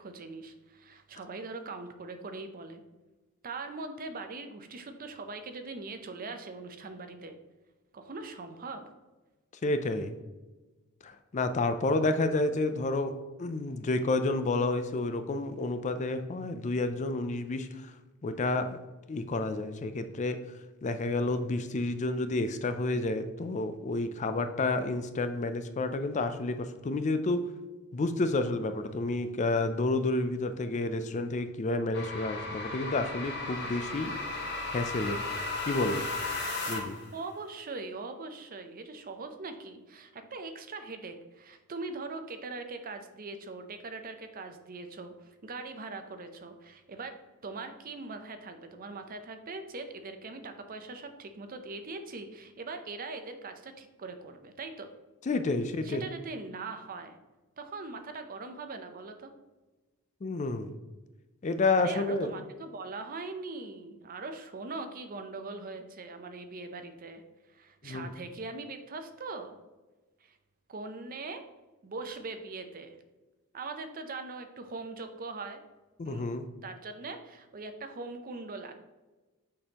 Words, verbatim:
জিনিস সবাই ধরো কাউন্ট করে করেই বলে, তার মধ্যে বাড়ির গোষ্ঠীসুদ্ধ সবাইকে যদি নিয়ে চলে আসে অনুষ্ঠান বাড়িতে, কখনো সম্ভব? সেটাই না। তারপরও দেখা যায় যে ধরো উম, যে কয়জন বলা হয়েছে ওই রকম অনুপাতে হয় দুই একজন উনিশ বিশ, ওইটা ই করা যায়। সেক্ষেত্রে দেখা গেল বিশ তিরিশ জন যদি এক্সট্রা হয়ে যায়, তো ওই খাবারটা ইনস্ট্যান্ট ম্যানেজ করাটা কিন্তু আসলেই কষ্ট। তুমি যেহেতু বুঝতেছো আসলে ব্যাপারটা, তুমি আহ, দৌড়োদৌড়ির ভিতর থেকে রেস্টুরেন্ট থেকে কিভাবে ম্যানেজ করা হচ্ছে, ব্যাপারটা কিন্তু আসলে খুব বেশি হ্যাসেলের। কি বলো দিদি? অবশ্যই অবশ্যই, এটা সহজ নাকি? একটা এক্সট্রা হেডেক। তুমি ধরো কেটারারকে কাজ দিয়েছো, ডেকোরেটরকে কাজ দিয়েছো, গাড়ি ভাড়া করেছো। এবার তোমার কি মাথায় থাকবে? তোমার মাথায় থাকবে যে এদেরকে আমি টাকা পয়সা সব ঠিক মতো দিয়ে দিয়েছি, এবার এরা এদের কাজটা ঠিক করে করবে, তাই তো? সেটাই সেটাই। সেটা যদি না হয়, তখন মাথাটা গরম হবে না বলো তো? হুম, এটা আরে আসলে আরো তোমাকে তো বলা হয়নি, আরো শোনো কি গন্ডগোল হয়েছে আমার এই বিয়ে বাড়িতে। হুম, সাধে কি আমি বিধ্বস্ত? কন্যে বসবে বিয়েতে, আমাদের তো জানো একটু হোম যজ্ঞ হয়। হুম হুম, হুম। তার জন্যে ওই একটা হোম কুণ্ড লাগে।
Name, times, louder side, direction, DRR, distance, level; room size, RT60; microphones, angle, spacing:
voice 1, 0.0-2.8 3.4-7.3 7.9-8.9 37.1-47.2 47.4-54.9 55.8-57.2 57.6-59.3 61.7-67.2 67.5-69.6 70.2-70.4 70.7-71.4 71.8-73.0 73.5-75.6 76.0-76.3 76.6-78.7, right 3 dB, 40° right, 7 dB, 0.6 m, -41 dB
voice 2, 9.6-10.1 11.0-13.1 13.4-17.7 18.2-18.8 19.1-20.4 20.8-27.4 27.9-34.1 34.7-35.2 35.7-36.0 36.7-37.0 55.3-56.0 60.2-60.7 61.4-62.3 67.8-68.1 76.0-76.5, left 2 dB, 35° left, 9 dB, 0.4 m, -30 dB
sound 1, 31.9-37.1, left 3 dB, 50° left, 1.3 m, -35 dB
6.6 x 5.2 x 2.9 m, 1.2 s
head